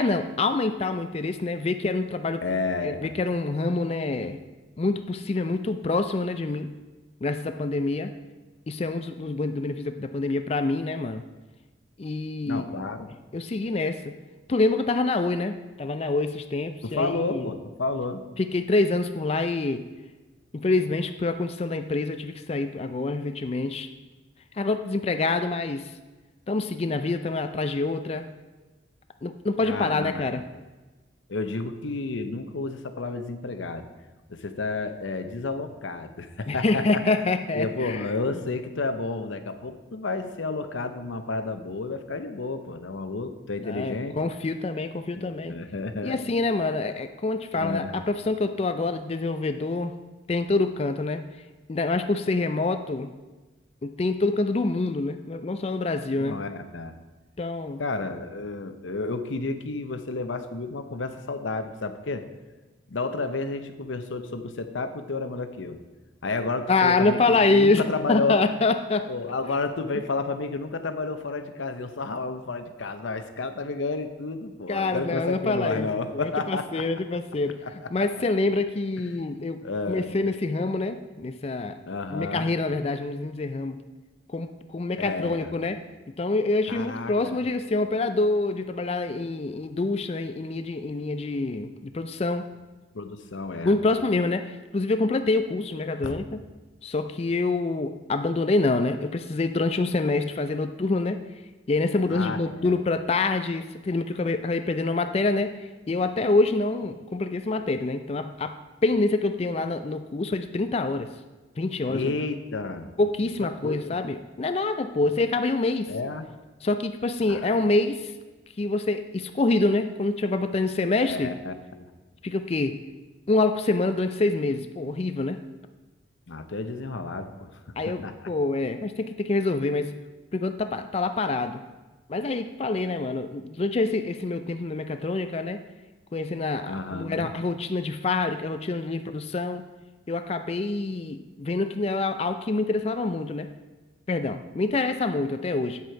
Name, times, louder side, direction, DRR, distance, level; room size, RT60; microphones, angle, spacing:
voice 1, 0.0-2.4 2.8-4.4 4.8-6.7 7.2-8.1 8.7-11.2 12.0-12.6 13.3-14.2 14.5-17.5 18.4-19.9 20.5-23.9 24.6-25.9 26.5-28.3 29.2-30.5 36.5-38.0 43.6-45.6 46.0-50.0 50.3-51.3 51.7-53.1 53.8-56.4 57.4-57.8 66.7-67.8 68.1-69.1 74.7-75.9 76.1-77.6 77.9-81.8 82.1-83.8 84.3-85.8 86.2-92.5 93.6-96.4 96.8-101.2 101.7-108.6 108.8-111.1 111.6-112.1 113.0-115.9 116.6-118.1 118.6-121.3 122.2-122.8 123.3-125.4 127.8-130.0 130.3-131.6 132.1-135.6 136.1-139.6 140.1-143.5 144.1-145.8, left 3 dB, 30° left, 9 dB, 0.4 m, -26 dB
voice 2, 2.4-3.1 12.4-13.1 16.8-18.2 29.6-30.4 31.3-33.9 34.3-37.0 37.5-44.2 45.2-46.3 47.6-47.9 56.2-56.9 57.8-62.3 62.9-65.8 66.2-68.4 69.1-76.8 77.6-77.7 79.6-80.1 81.9-82.5 85.0-85.5 86.7-87.4 92.9-93.7 96.0-96.1 102.1-102.7 111.9-112.9 113.2-113.3 113.6-114.1 115.9-116.2 117.3-117.5 121.0-121.9 126.3-127.5 127.9-128.1 136.7-137.3, left 3 dB, 85° left, 9 dB, 0.8 m, -31 dB
8.3 x 7.6 x 4.6 m, 1.2 s
head